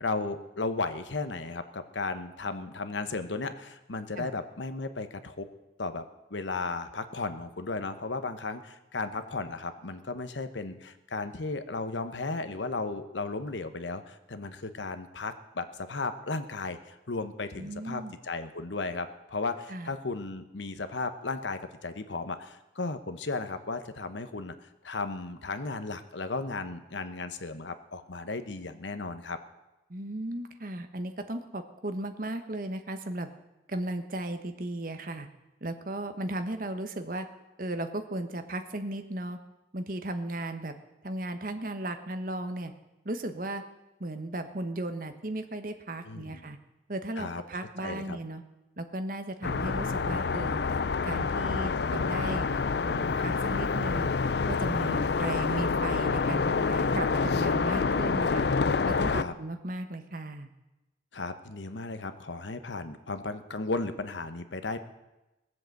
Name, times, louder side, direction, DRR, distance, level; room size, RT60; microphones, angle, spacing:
voice 1, 0.0-5.5 5.8-6.0 6.3-24.6 24.8-29.4 46.1-46.5 47.2-48.2 59.1-59.3 61.1-64.8, left 3 dB, 85° left, 10 dB, 1.1 m, -35 dB
voice 2, 17.6-18.1 19.7-19.9 29.9-33.3 33.7-35.3 35.6-37.3 37.6-39.4 39.7-40.7 41.0-42.7 43.0-43.6 44.0-46.6 46.9-48.4 48.8-50.6 51.0-54.1 54.5-58.5 58.8-60.5, right 1 dB, 50° right, 8 dB, 1.2 m, -36 dB
sound 1, 49.4-59.2, left 4 dB, 65° left, 0.5 m, -27 dB
19.0 x 7.8 x 7.7 m, 1.0 s
head